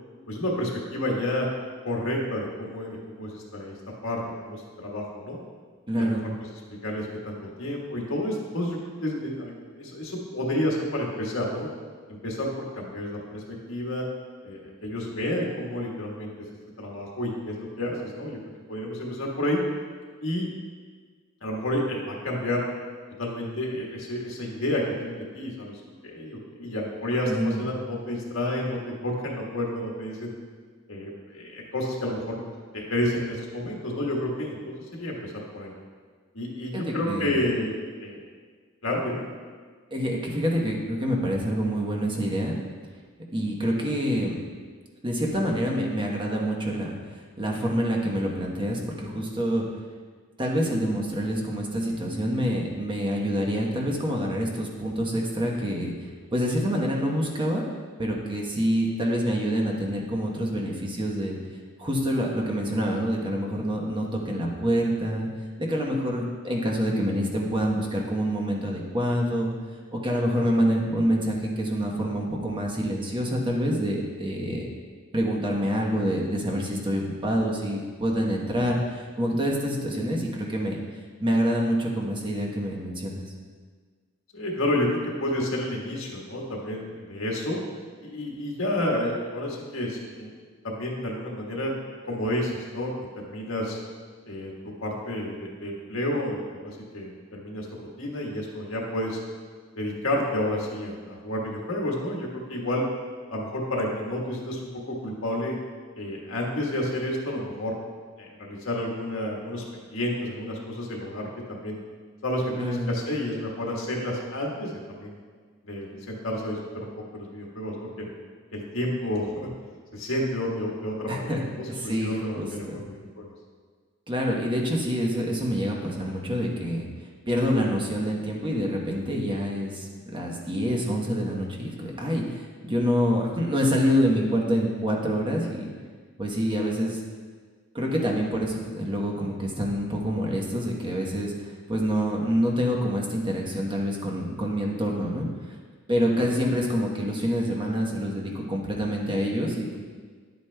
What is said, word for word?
pues una perspectiva ya correcta de cómo de cómo es esta esta parte, cómo es el trabajo, ¿no? Y a lo Claro. mejor, pues, explicarles qué tanto tiempo y todo esto. Entonces, yo creo que es, eh, ah, eso eso podría ser para empezar, ¿no? Empezar por cambiarles la perspectiva, eh, que ellos vean cómo literalmente es este trabajo y qué es lo que haces, ¿no? Yo creo que podríamos empezar por ahí y a lo mejor, eh, va a cambiar totalmente e ese esa idea que tienen de ti, ¿sabes? Okey, okey, y a lo mejor ya hasta más Mm. adelante no te distraen, no te tocan la puerta, no te dicen, eh eh, cosas que a lo mejor te te dicen en esos momentos, ¿no? Yo creo que entonces sería empezar por ahí. Y y yo Fíjate creo que que, eh claro, dime. eh, que fíjate que creo que me parece algo muy bueno esa idea, y creo que de cierta manera me me agrada mucho la la forma en la que me lo planteas, porque justo tal vez el demostrarles como esta situación me me ayudaría, tal vez como a ganar estos puntos extra que, pues, de cierta manera no buscaba, pero que sí tal vez me ayuden a tener como otros beneficios de justo lo lo que mencionaba, ¿no? De que a lo mejor no no toquen la puerta, de que a lo mejor en caso de que me necesiten puedan buscar como un momento adecuado, o que a lo mejor me manden un mensaje que es una forma un poco más silenciosa tal vez de de preguntarme algo, de de saber si estoy ocupado, si pueden entrar, como que todas estas situaciones, y creo que me me agrada mucho como esa idea que me mencionas. Sí, claro, yo creo que puede ser el inicio, ¿no? También de eso. Y y ya, eh, ahora sí que es, eh, también de alguna manera, como dices, ¿no? Que terminas, eh, tu parte de de empleo, ahora sí que terminas tu rutina y es cuando ya puedes dedicarte ahora sí a a jugar videojuegos, ¿no? Yo creo que igual, a lo mejor para que no te sientas un poco culpable, eh, antes de hacer esto, a lo mejor, eh, realizar alguna algunos pendientes, algunas cosas del hogar que también sabes que tienes que Claro. hacer y es mejor hacerlas antes de también de de sentarse a disfrutar un poco de los videojuegos, porque el el tiempo se siente de de de otra manera, ¿no? Se percibe de Sí, otra manera justo. con los videojuegos. Claro, y de hecho sí, eso eso me llega a pasar mucho de que pierdo la noción del tiempo y de repente ya es las diez once de la noche y es como de: "Ay, yo no no he salido de mi cuarto en cuatro horas", y pues sí, a veces creo que también por eso, eh, luego como que están un poco molestos de que a veces, pues no no tengo como esta interacción tal vez con con mi entorno, ¿no? Pero casi siempre es como que los fines de semana se los dedico completamente a ellos y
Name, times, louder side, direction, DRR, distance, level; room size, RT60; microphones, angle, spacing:
voice 1, 0.3-1.5 1.8-3.7 4.0-5.4 5.9-6.3 6.7-11.7 12.1-14.0 14.4-16.3 16.8-18.4 18.7-19.6 20.2-20.5 21.4-22.6 23.2-30.3 30.9-32.5 32.7-35.7 36.3-37.7 38.0-38.2 38.8-39.2 70.4-70.5 84.3-87.6 88.0-90.3 90.6-91.7 92.0-92.9 93.1-93.8 94.3-99.2 99.8-102.8 103.3-105.5 106.0-107.8 108.2-109.6 109.9-111.7 112.2-115.2 115.6-118.1 118.5-119.5 119.9-123.3 146.2-146.3, left 1 dB, 75° left, -2 dB, 1.5 m, -30 dB
voice 2, 5.9-6.3 27.3-27.6 36.7-37.4 39.9-42.6 43.3-44.4 45.0-49.7 50.4-55.9 56.3-57.6 58.0-61.4 61.8-65.3 65.6-69.5 69.9-74.7 75.1-80.8 81.2-83.2 112.6-112.9 121.1-122.8 124.1-126.9 127.3-135.7 136.2-137.0 137.7-145.5 145.9-149.8, equal, 25° right, -1 dB, 1.0 m, -26 dB
10.5 x 8.1 x 2.2 m, 1.5 s
head